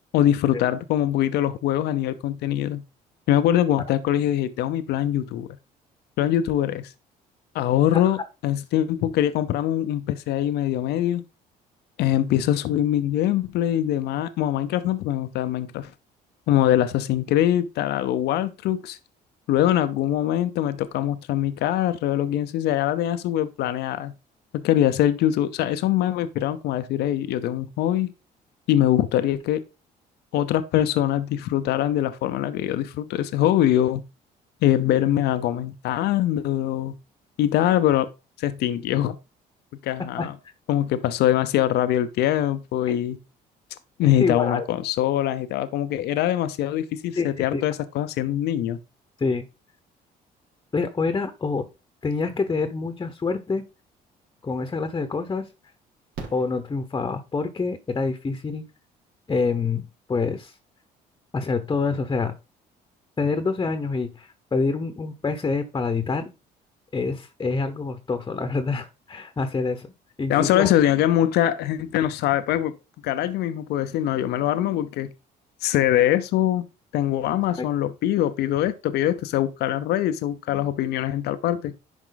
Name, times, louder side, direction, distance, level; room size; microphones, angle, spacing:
voice 1, 0.1-2.8 3.3-5.5 6.2-6.9 7.5-11.2 12.0-15.9 16.5-19.0 19.5-24.1 24.5-28.1 28.7-29.6 30.3-34.0 34.6-36.9 37.4-38.1 38.4-39.2 39.8-40.3 40.7-43.2 44.0-48.8 70.3-72.7 73.0-75.1 75.6-76.6 76.9-81.7, left 12 dB, 80° left, 0.8 m, -23 dB
voice 2, 44.0-44.6 47.2-47.3 47.5-47.6 49.2-49.5 50.7-51.7 52.0-53.6 54.4-55.5 56.3-58.7 59.3-60.6 61.3-62.3 63.2-66.3 66.9-69.9 70.2-70.7 77.6-77.7, left 4 dB, 25° left, 1.0 m, -26 dB
Fireworks, 56.1-57.5 59.2-59.3 59.5-59.6, right 4 dB, 75° right, 3.6 m, -41 dB
11.0 x 4.6 x 4.0 m
cardioid pair, 110°, 17 cm